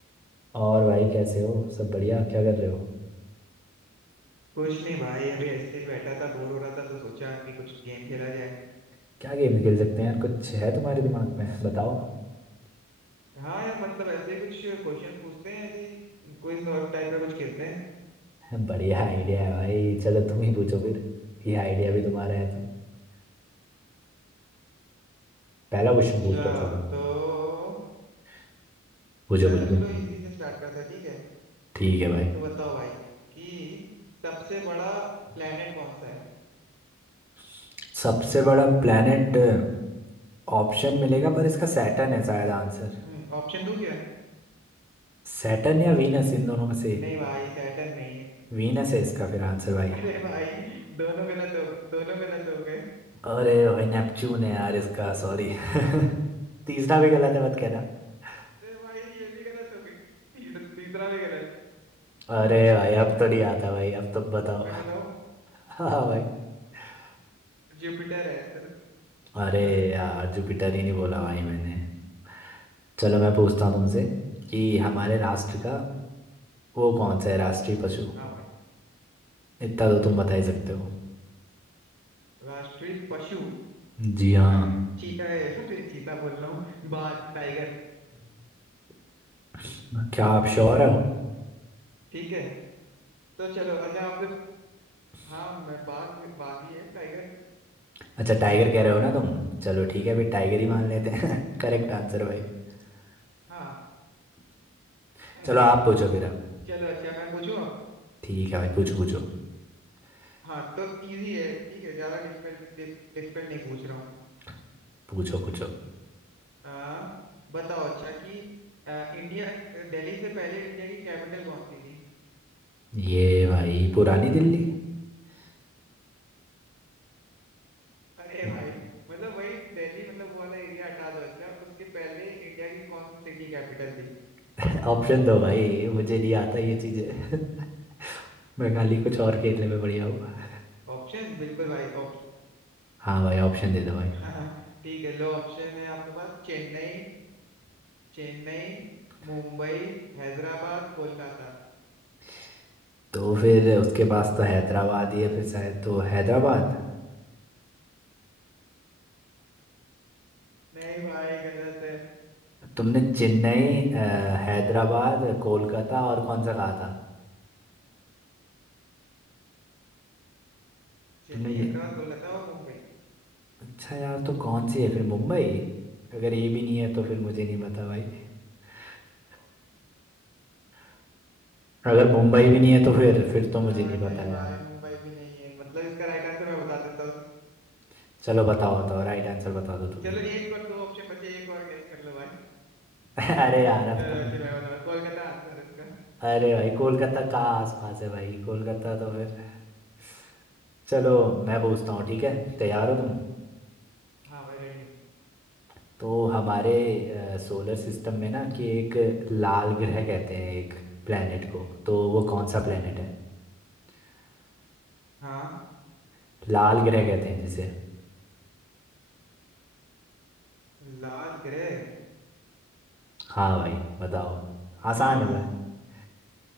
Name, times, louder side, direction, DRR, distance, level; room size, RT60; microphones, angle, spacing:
voice 1, 0.5-2.8 9.2-12.1 18.4-21.0 21.4-22.5 25.7-26.8 28.3-28.4 29.3-29.8 31.7-32.3 37.5-37.7 37.9-39.6 40.5-42.9 45.3-47.0 48.5-50.0 53.2-56.1 56.7-57.8 58.2-58.5 62.3-64.8 65.7-66.2 66.7-67.1 69.3-71.8 72.3-72.6 73.0-74.1 74.5-75.8 76.7-78.1 79.6-80.9 84.0-84.7 89.6-91.0 98.2-102.4 105.2-106.4 108.2-109.2 115.1-115.7 122.9-124.7 128.4-128.5 134.6-137.4 138.0-138.3 138.6-140.6 143.0-144.1 152.2-152.6 153.1-156.8 162.8-167.0 171.3-171.8 173.6-175.6 176.1-178.0 178.7-179.0 181.8-184.5 188.2-190.1 193.2-194.0 194.4-194.5 196.2-199.4 200.0-200.2 200.9-203.2 206.0-210.6 211.1-213.1 216.5-217.7 223.3-224.4 224.8-225.4, equal, 10° right, 4 dB, 4.1 m, -24 dB
voice 2, 4.5-7.5 7.8-8.5 13.3-17.8 26.3-27.8 29.4-31.2 32.3-32.9 33.3-33.8 34.2-36.2 43.0-44.0 46.9-48.3 49.9-52.8 58.6-59.9 60.3-61.4 64.6-65.1 67.7-68.7 69.4-69.8 78.2-78.4 82.4-83.5 84.5-84.6 85.0-87.7 92.1-92.5 93.4-94.3 95.3-97.3 103.5-103.8 105.3-105.7 106.6-107.7 110.4-112.9 113.1-114.1 116.6-117.1 117.5-118.4 118.9-122.0 128.2-128.8 129.1-134.1 140.9-142.1 144.1-147.1 148.1-148.9 149.2-151.5 160.7-162.0 171.2-172.8 183.6-187.1 190.0-192.3 194.0-195.9 204.3-204.9 215.2-215.5 220.8-221.9 224.8-225.2, right 2 dB, 75° right, 1 dB, 3.6 m, -34 dB
18.5 x 15.5 x 9.7 m, 1.1 s
head